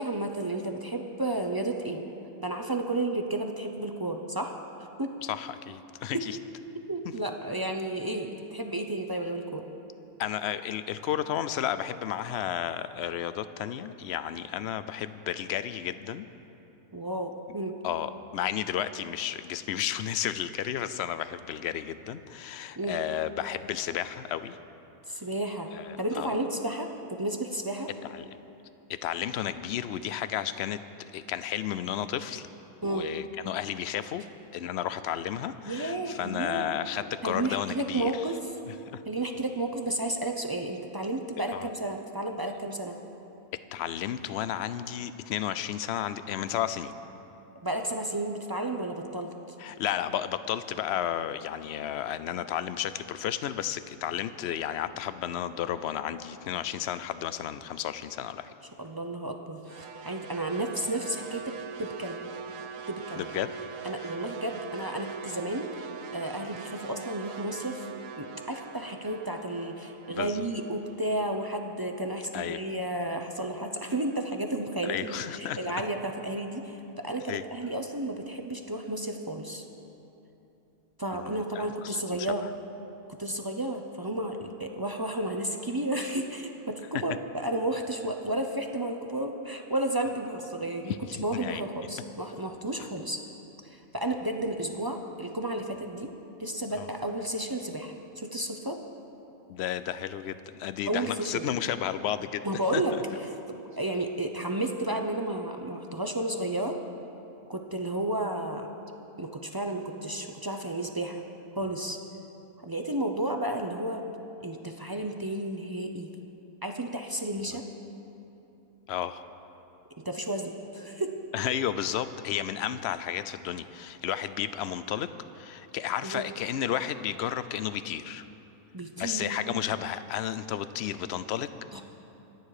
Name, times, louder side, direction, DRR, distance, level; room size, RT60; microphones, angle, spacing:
voice 1, 0.0-2.0 2.4-4.6 5.0-5.1 6.1-6.2 6.9-9.6 16.9-17.8 22.8-23.0 25.1-25.7 26.0-27.9 32.8-33.1 35.6-36.7 37.2-38.6 39.1-43.0 47.6-49.3 58.8-62.2 62.9-63.2 63.8-65.7 66.1-67.9 68.2-79.7 81.0-82.4 83.2-93.2 93.6-96.1 96.4-98.8 100.9-101.4 102.4-106.8 107.5-108.7 109.2-111.2 111.5-112.0 112.6-114.1 114.4-116.1 116.6-117.6 120.0-121.1 126.0-126.2 128.7-129.6 131.7-131.8, right 1 dB, 35° right, 4 dB, 0.4 m, -32 dB
voice 2, 5.2-6.4 10.2-16.3 17.8-24.6 25.8-26.3 28.1-28.3 28.9-30.8 31.1-32.5 32.8-34.2 34.5-38.1 38.9-39.0 41.5-41.7 43.7-46.9 49.6-58.5 63.2-63.5 64.0-64.1 70.1-70.4 72.3-72.6 74.8-75.6 77.3-77.4 81.2-82.0 90.9-91.6 92.8-92.9 96.8-96.9 99.5-102.5 102.7-102.8 117.5-117.6 118.9-119.2 121.3-125.1 125.4-128.3 129.0-131.5 131.7-131.8, left 10 dB, 65° left, 13 dB, 0.7 m, -32 dB
sound 1, 59.7-71.9, right 6 dB, 65° right, 1.1 m, -42 dB
25.5 x 9.4 x 4.9 m, 3.0 s
omnidirectional pair, 1.6 m